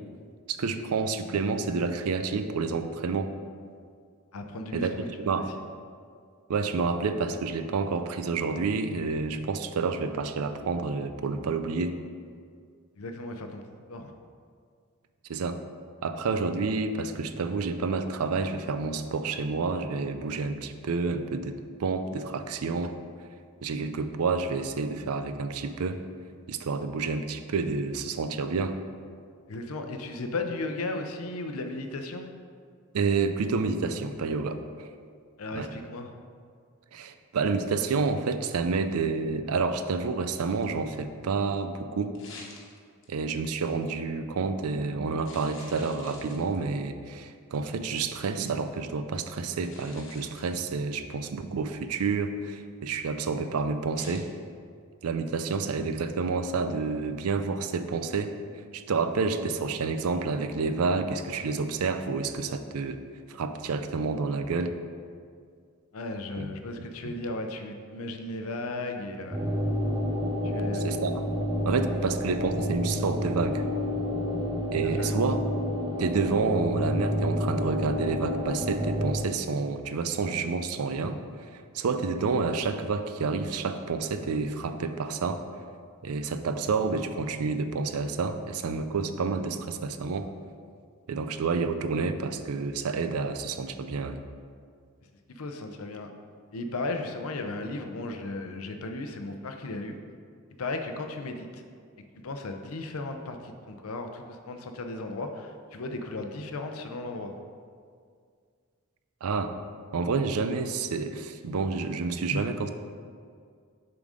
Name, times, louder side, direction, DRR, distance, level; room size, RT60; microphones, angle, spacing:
voice 1, 0.5-3.3 4.7-5.5 6.5-12.0 15.3-15.6 16.0-22.9 23.6-26.0 26.5-28.8 32.9-34.9 35.5-35.7 36.9-42.1 43.1-54.3 55.0-58.4 58.7-63.0 63.3-64.7 66.4-66.5 66.8-66.9 70.8-71.2 71.6-73.6 74.7-75.4 76.0-81.2 81.5-85.4 86.0-90.3 91.1-94.2 109.2-109.5 109.9-112.7, right 4 dB, 90° right, 9 dB, 0.5 m, -29 dB
voice 2, 4.3-5.4 13.0-13.6 13.9-14.1 29.5-32.3 35.4-36.1 65.9-69.5 70.4-70.8 75.0-75.1 95.3-96.1 96.5-100.0 100.6-101.6 102.2-107.3 112.3-112.4, left 2 dB, 80° left, 5 dB, 0.6 m, -35 dB
sound 1, 40.3-41.0 42.1-43.1 43.5-43.8 45.2-46.7 47.5-47.8 49.6-50.6 54.0-54.3, left 3 dB, 60° left, 1.1 m, -49 dB
sound 2, 69.3-79.2, equal, 20° right, 0.5 m, -29 dB
7.2 x 3.9 x 4.9 m, 2.1 s
head